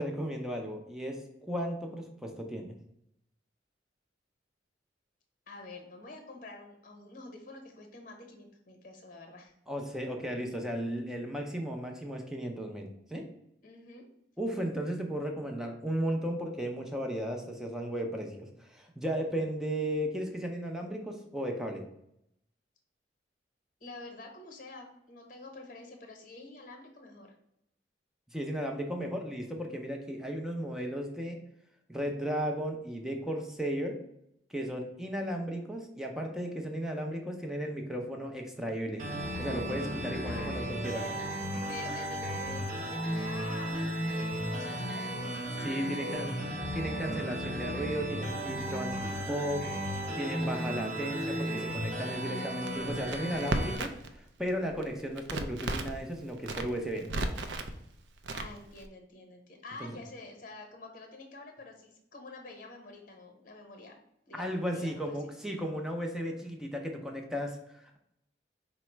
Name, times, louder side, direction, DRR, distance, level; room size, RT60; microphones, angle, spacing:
voice 1, 0.0-2.8 9.7-13.3 14.4-21.8 28.3-31.4 31.9-34.0 34.5-39.0 39.4-41.0 45.6-46.3 46.7-49.7 50.1-57.1 59.8-60.0 64.3-68.0, equal, 5° right, 2 dB, 0.5 m, -35 dB
voice 2, 5.5-9.5 13.6-14.0 23.8-27.3 40.3-41.2 41.7-45.4 46.0-46.4 58.3-65.2, left 2 dB, 50° left, 3 dB, 0.9 m, -48 dB
sound 1, 39.0-53.8, equal, 45° right, 0.9 m, -35 dB
Crackle, 52.7-54.1 54.4-56.0 56.4-57.7 58.2-58.8, right 2 dB, 85° right, 0.5 m, -34 dB
4.7 x 2.1 x 4.4 m, 0.77 s
head